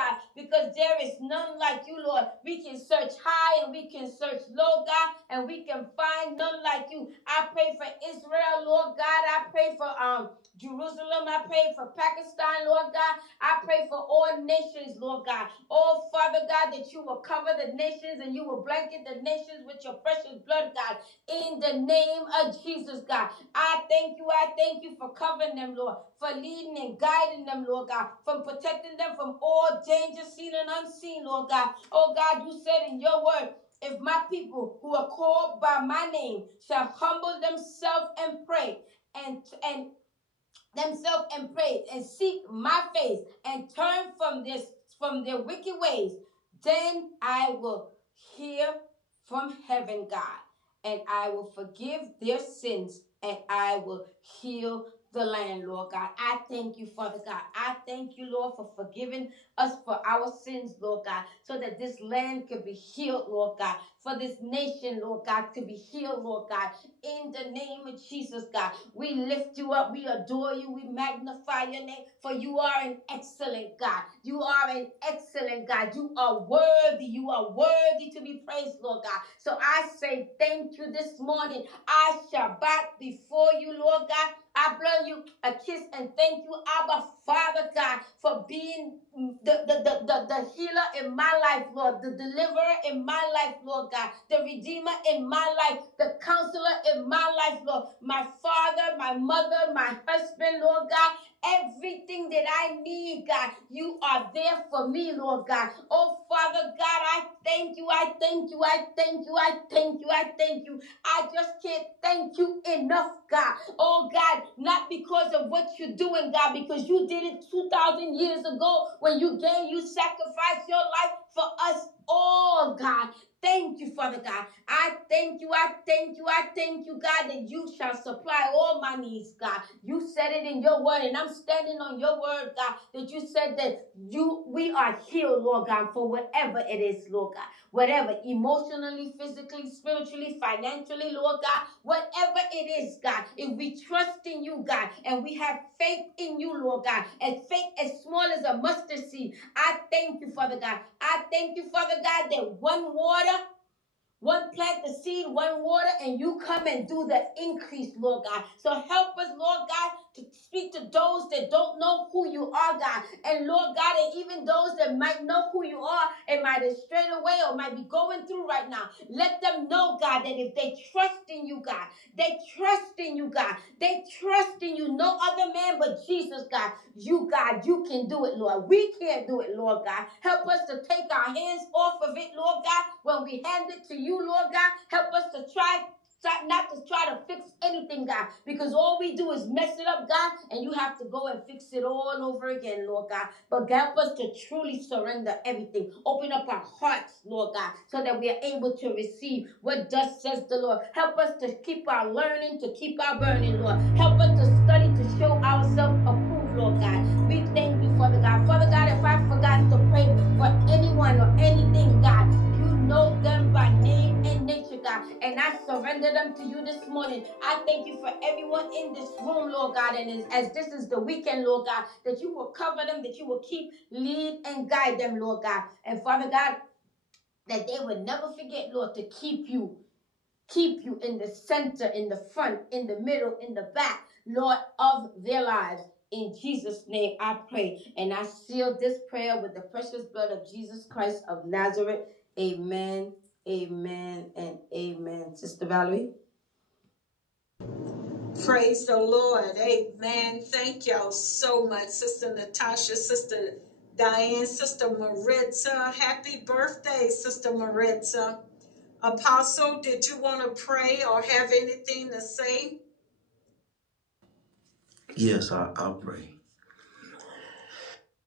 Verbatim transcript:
God, because there is none like you, Lord. We can search high and we can search low, God, and we can find none like you. I pray for Israel, Lord God. I pray for um Jerusalem. I pray for Pakistan, Lord God. I pray for all nations, Lord God. Oh, Father God, that you will cover the nations and you will blanket the nations with your precious blood, God. In the name of Jesus, God. I thank you. I thank you for covering them, Lord. For leading and guiding them, Lord God. From protecting them from all danger, seen and unseen, Lord God. Oh, God, you said in your word, if my people who are called by my name shall humble themselves and pray and and themselves and pray and seek my face and turn from this from their wicked ways, then I will hear from heaven, God, and I will forgive their sins and I will heal the land, Lord God. I thank you, Father God. I thank you, Lord, for forgiving us for our sins, Lord God, so that this land could be healed, Lord God, for this nation, Lord God, could be healed, Lord God, in the name of Jesus, God. We lift you up. We adore you. We magnify your name, for you are an excellent God. You are an excellent God. You are worthy. You are worthy to be praised, Lord God. So I say thank you this morning. I Shabbat before you, Lord God. I blow you a kiss and thank you, Abba, Father God, for being the, the, the, the, the healer in my life, Lord, the deliverer in my life, Lord God, the redeemer in my life, the counselor in my life, Lord, my father, my mother, my husband, Lord God, everything that I need, God, you are there for me, Lord God. Oh, Father God, I thank you, I thank you, I thank you, I thank you, I thank you. I just can't thank you enough, God. Oh, God, not because of what you're doing, God, because you did it two thousand years ago when you gave, you sacrificed your life for us all, God. Thank you, Father God. I thank you, I thank you, I thank you, God, that you shall supply all my needs, God. You said it in your word, and I'm standing on your word, God, that you said that you we are healed, Lord God, for whatever it is, Lord God. Whatever, emotionally, physically, spiritually, financially, Lord God, whatever it is, God, if we trust in you, God, and we have faith in you, Lord God, and faith as small as a mustard seed, I thank you, Father God. I thank you, Father God, that one water, one plant the seed, one water, and you come and do the increase, Lord God. So help us, Lord God, to speak to those that don't know who you are, God. And Lord God, and even those that might know who you are and might have strayed away or might be going through right now, let them know, God, that if they trust in you, God, they trust in you, God, they trust in you, no other man but Jesus, God. You, God, you can do it, Lord. We can't do it, Lord God. Help us to take our hands off of it, Lord God, when we hand it to you, Lord God. Help us to try not to try to fix anything, God, because all we do is mess it up, God, and you have to go and fix it all over again, Lord God. But help us to truly surrender everything. Open up our hearts, Lord God, so that we are able to receive what thus says the Lord. Help us to keep our learning, to keep our burning, Lord. Help us to study, to show ourselves approved, Lord God. We thank you, Father God. Father God, if I forgot to pray for anyone or anything, God, you know them by name and nature, God, and I surrender them to you this morning. I thank you for everyone in this room, Lord God, and as this is the weekend, Lord God, that you will cover them, that you will keep, lead, and guide them, Lord God. And Father God, that they would never forget, Lord, to keep you, keep you in the center, in the front, in the middle, in the back, Lord, of their lives. In Jesus' name I pray, and I seal this prayer with the precious blood of Jesus Christ of Nazareth. Amen, amen, and amen. Sister Valerie. Praise the Lord. Amen. Thank y'all so much, Sister Natasha, Sister Diane, Sister Maritza. Happy birthday, Sister Maritza. Apostle, did you want to pray or have anything to say? Yes, I, I'll pray.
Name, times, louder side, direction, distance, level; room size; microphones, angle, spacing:
voice 1, 0.0-10.2 10.6-13.1 13.4-20.9 21.3-25.9 26.2-33.5 33.8-36.4 36.7-38.7 39.1-39.3 39.6-39.8 40.7-43.2 43.4-44.6 45.0-46.1 46.6-47.8 48.3-48.7 49.3-50.4 50.8-52.9 53.2-54.0 54.3-54.8 55.1-56.7 57.0-58.5 58.8-59.2 59.6-61.2 61.5-63.8 64.0-66.7 67.0-84.3 84.5-87.0 87.3-88.0 88.2-88.9 89.1-121.1 121.4-121.8 122.1-153.4 154.2-159.9 160.5-176.7 176.9-185.8 186.2-191.4 191.7-193.3 193.5-197.0 197.2-210.1 210.4-212.2 212.5-223.6 223.9-226.5 227.5-229.7 230.5-233.9 234.3-235.8 236.1-242.0 242.4-243.1 243.5-246.0, left 2 dB, ahead, 0.9 m, -28 dB
sound 1, 203.2-214.4, right 1 dB, 40° right, 0.5 m, -21 dB
sound 2, 206.7-220.5, left 1 dB, 25° right, 1.5 m, -42 dB
voice 2, 247.6-253.5 253.9-258.4 259.0-262.7, left 4 dB, 75° left, 0.6 m, -26 dB
voice 3, 265.1-266.3 266.8-268.0, right 2 dB, 80° right, 0.7 m, -31 dB
4.6 x 2.7 x 2.9 m
head